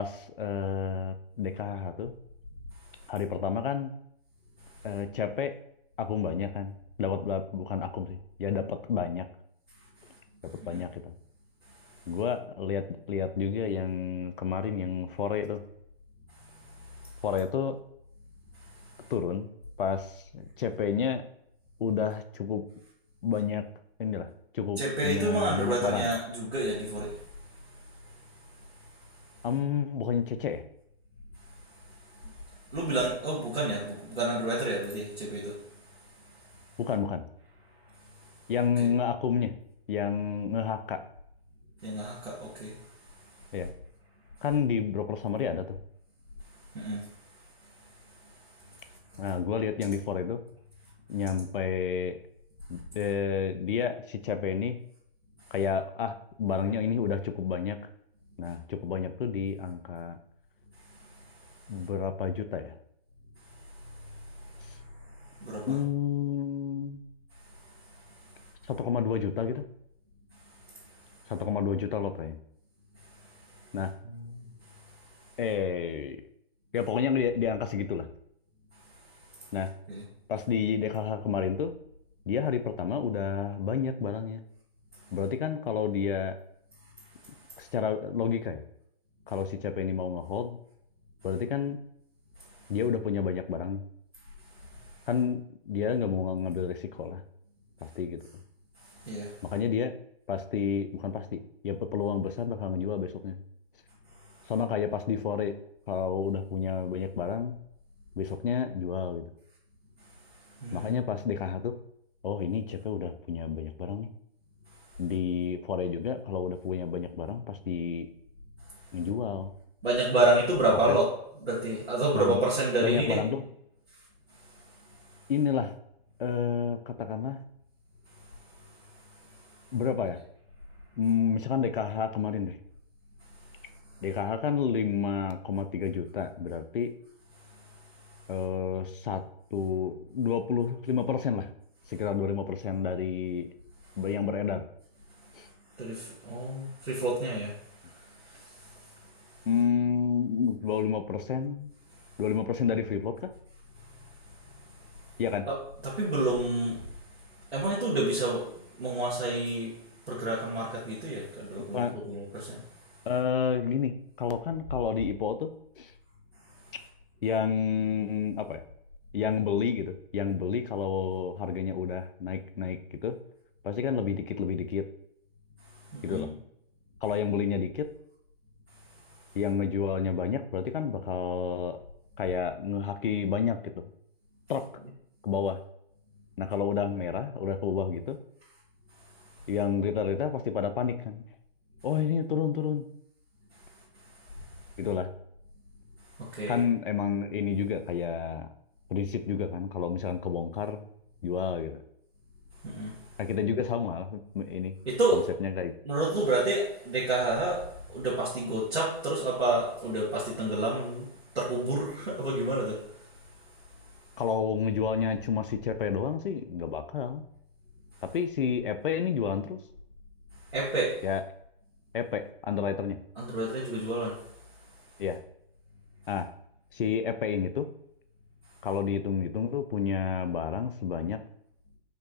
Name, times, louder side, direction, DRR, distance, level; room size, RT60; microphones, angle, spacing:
voice 1, 0.0-2.1 3.1-3.9 4.8-5.5 6.0-9.3 10.7-11.1 12.1-15.6 17.2-17.8 19.1-19.5 19.8-21.2 21.8-22.7 23.2-23.6 24.0-24.3 24.5-26.1 29.4-30.6 36.8-37.3 38.5-39.5 39.9-41.0 43.5-43.7 44.4-45.8 49.2-50.4 51.1-52.2 52.7-54.8 55.5-57.8 58.4-60.2 61.7-62.7 65.7-67.0 68.7-69.6 71.3-72.4 73.7-73.9 75.4-76.2 76.7-78.1 79.5-79.7 80.3-81.7 82.3-84.4 85.1-86.3 87.6-88.6 89.3-90.6 91.2-91.8 92.7-93.8 95.1-97.2 97.8-98.2 99.4-99.9 100.3-103.4 104.5-105.5 105.9-107.6 108.2-109.2 110.7-111.8 112.2-114.1 115.0-118.1 118.9-119.5 120.9-121.0 122.1-122.4 122.8-123.5 125.3-125.7 126.2-127.4 129.7-130.2 131.0-132.6 134.0-136.9 138.3-139.2 139.5-141.5 141.9-143.5 144.0-144.6 145.3-145.5 149.5-151.7 152.2-153.3 155.2-155.5 161.7-162.0 163.1-165.5 165.8-165.9 167.2-168.6 169.1-173.2 173.6-174.8 176.0-176.3 177.0-177.9 179.3-181.8 182.2-183.9 184.5-184.6 185.2-185.6 186.4-188.2 189.5-191.2 191.8-192.9 194.8-195.1 196.5-198.5 198.9-200.9 201.2-201.8 203.2-204.8 205.1-205.7 214.2-217.2 218.0-219.6 221.0-221.2 221.9-223.0 225.0-225.2 226.1-226.3 226.7-227.7 228.6-231.2, left 7 dB, 60° left, 10 dB, 0.4 m, -30 dB
voice 2, 24.8-27.2 32.2-32.3 32.7-35.6 38.8-38.9 41.8-42.7 46.7-47.0 65.4-65.8 74.0-74.4 79.9-80.0 99.0-99.3 110.6-111.0 119.8-121.0 121.4-123.2 145.8-147.5 147.8-148.7 149.0-149.1 155.5-155.6 155.8-156.8 157.5-158.5 158.8-159.7 160.1-162.6 175.9-176.3 196.2-196.6 202.6-202.9 204.8-205.2 205.8-211.1 211.3-212.8 220.5-221.0 223.2-224.2, right 2 dB, 85° right, -8 dB, 1.3 m, -29 dB
5.1 x 2.3 x 2.6 m, 0.73 s
figure-of-eight pair, 125°, 31 cm